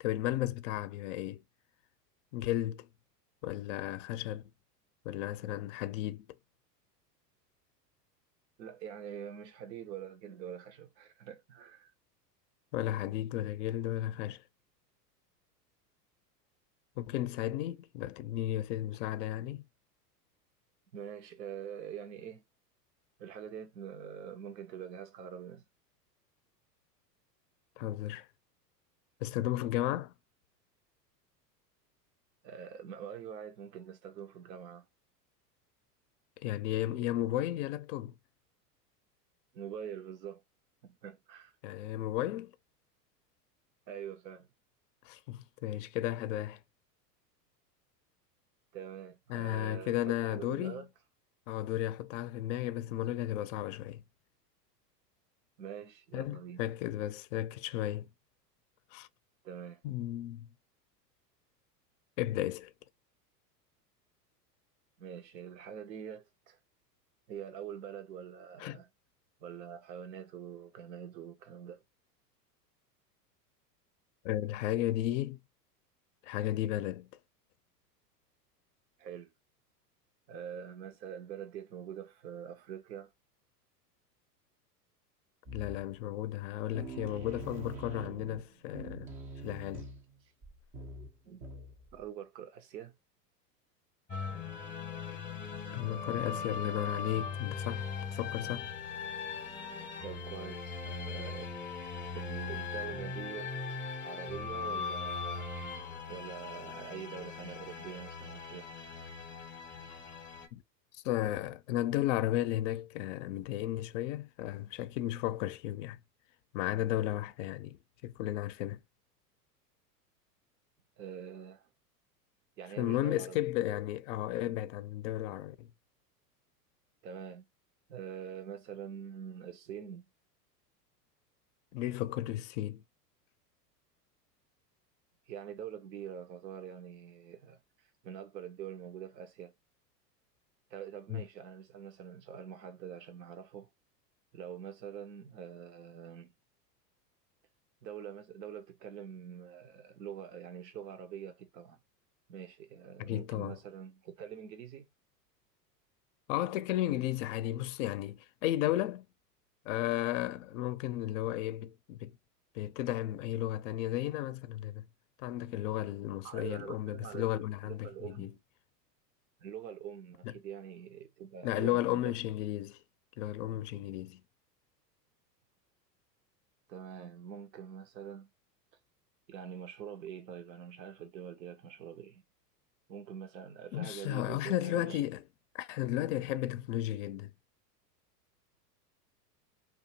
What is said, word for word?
طب الملمس بتاعها بيبقى ايه؟ جلد ولا خشب ولا مثلا حديد؟ لا يعني مش حديد ولا جلد ولا خشب. ولا حديد ولا جلد ولا خشب. ممكن تساعدني لو تديني وسيلة مساعدة يعني؟ ماشي، آه يعني ايه الحاجة ديت؟ آه، ممكن تبقى جهاز كهربي مثلا. تهزر. بستخدمه في الجامعة؟ آه ما- ايوه عادي، ممكن نستخدمه في الجامعة. يعني يا يا موبايل يا لابتوب. موبايل بالظبط. يعني يا موبايل. ايوه فعلا. ماشي كده، واحد واحد. تمام، آه آه كده حط أنا حاجة في دوري. دماغك. اه دوري، أحط حاجة في دماغي بس المرة دي هتبقى صعبة شوية. ماشي يلا حلو، بينا. ركز بس ركز شوية. تمام. مم. ابدأ اسأل. ماشي، الحاجة ديت هي الأول بلد ولا ولا حيوانات وكائنات والكلام ده؟ الحاجة دي الحاجة دي بلد. حلو. آه مثلا البلد ديت موجودة في أفريقيا؟ لا لا، مش موجودة. هقول لك هي موجودة في أكبر قارة عندنا في في العالم. أكبر قارة آسيا؟ أكبر قارة آسيا، الله ينور عليك، أنت صح، تفكر صح. طب كويس. آه ال- الدولة ديت عربية ولا ولا أي دولة تانية أوروبية مثلا كده؟ بس آه، أنا الدولة العربية اللي هناك آه، مضايقني شوية، فمش أكيد مش هفكر فيهم يعني. ما عدا دولة واحدة يعني في كلنا عارفينها. آه يعني هي مش فالمهم دولة اسكيب عربية. يعني، اه ابعد عن الدول العربية. تمام. آه مثلا الصين؟ ليه فكرت في الصين؟ يعني دولة كبيرة تعتبر يعني، آه، من أكبر الدول الموجودة في آسيا. طب طب ماشي، أنا نسأل مثلا سؤال محدد عشان نعرفه. لو مثلا آه، دولة مثلا دولة بتتكلم آه، لغة، يعني مش لغة عربية أكيد طبعا. ماشي، آه، أكيد ممكن طبعا. مثلا تتكلم إنجليزي؟ اه بتتكلم انجليزي عادي. بص يعني اي دولة آه ممكن اللي هو ايه بت بت بتدعم اي لغة تانية زينا مثلا هنا. انت عندك اللغة المصرية أيوة أنا الأم، بتكلم بس على اللغة الأولى اللغة عندك الأم. إنجليزي. اللغة الأم لا أكيد يعني لا، بتبقى اللغة أم الأم مش إنجليزي. إنجليزي. اللغة الأم مش إنجليزي. تمام، ممكن مثلا يعني مشهورة بإيه؟ طيب أنا مش عارف الدول ديت مشهورة بإيه. ممكن مثلا فيها بص هو جليد احنا وكده يعني. دلوقتي احنا دلوقتي بنحب التكنولوجيا جدا.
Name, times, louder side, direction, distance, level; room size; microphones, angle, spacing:
voice 1, 0.0-1.4 2.3-2.9 3.4-4.5 5.1-6.3 12.7-14.4 17.0-19.6 27.8-28.3 29.2-30.1 36.4-38.1 41.6-42.5 45.0-46.6 49.3-50.8 51.5-54.0 56.1-58.1 58.9-59.1 59.8-60.5 62.2-62.7 68.6-68.8 74.2-75.4 76.2-77.1 85.5-89.1 89.4-89.9 95.7-98.7 110.5-110.6 110.9-116.0 116.5-117.8 118.0-118.8 122.8-125.7 131.7-132.8 141.1-141.2 153.0-153.6 156.3-159.0 159.7-162.1 162.5-164.9 165.2-168.3 170.2-170.3 171.4-172.8 173.2-174.2 183.7-185.2 185.5-187.3, left 14 dB, 50° left, 0.5 m, -34 dB
voice 2, 8.6-11.9 20.9-22.4 23.2-25.6 32.4-34.9 39.5-40.4 40.8-41.5 43.9-44.5 48.7-50.9 55.6-56.6 59.4-59.8 65.0-66.6 67.3-68.9 69.4-71.8 79.0-79.3 80.3-83.1 90.2-90.3 91.3-91.5 91.9-92.9 100.0-101.5 102.1-105.5 106.1-108.7 121.0-121.7 122.6-123.4 127.0-127.5 127.9-130.1 135.3-139.5 140.7-143.7 144.3-146.3 147.8-151.8 152.3-154.9 166.2-167.3 167.6-168.4 169.4-172.1 176.7-178.3 179.3-182.2 182.9-185.0, right 8 dB, 80° right, 0.7 m, -45 dB
sound 1, 85.5-86.1 86.4-86.5 86.7-92.1, right 2 dB, 20° right, 0.3 m, -45 dB
sound 2, 94.1-110.5, left 5 dB, 15° left, 0.7 m, -40 dB
2.7 x 2.3 x 2.7 m
hypercardioid pair, 100°, 49 cm